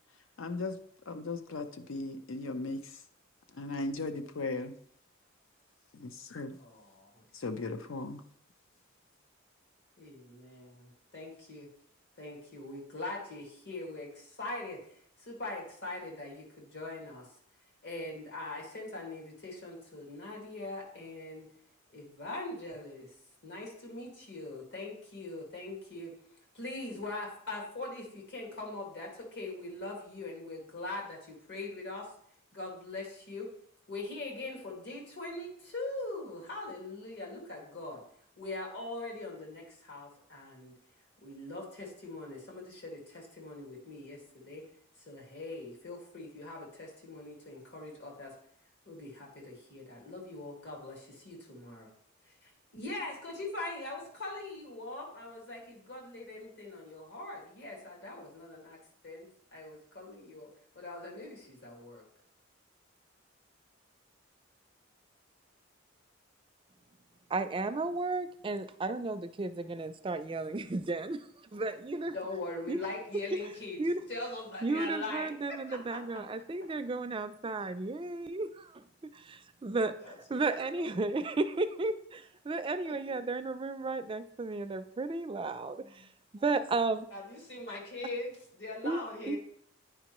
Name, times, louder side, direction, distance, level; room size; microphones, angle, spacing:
voice 1, 0.4-3.0 3.5-4.7 5.9-6.6 7.3-8.2, left 3 dB, 80° left, 0.6 m, -37 dB
voice 2, 6.6-7.1 10.0-11.7 12.2-14.8 15.2-17.3 17.8-21.5 21.9-23.1 23.4-26.1 26.5-32.1 32.5-33.5 33.9-38.0 38.4-40.7 41.2-44.6 45.1-48.3 48.9-51.9 52.4-58.8 59.0-60.5 60.8-62.0 72.1-73.8 74.1-76.0 80.0-80.9 82.8-82.9 85.8-86.1 87.1-89.4, left 2 dB, 55° left, 1.9 m, -42 dB
voice 3, 67.3-72.2 72.7-72.8 73.3-73.4 73.8-74.0 74.6-78.8 79.1-80.0 80.3-86.1 86.3-87.1 88.8-89.4, right 3 dB, 25° right, 0.4 m, -34 dB
9.5 x 5.0 x 3.0 m
head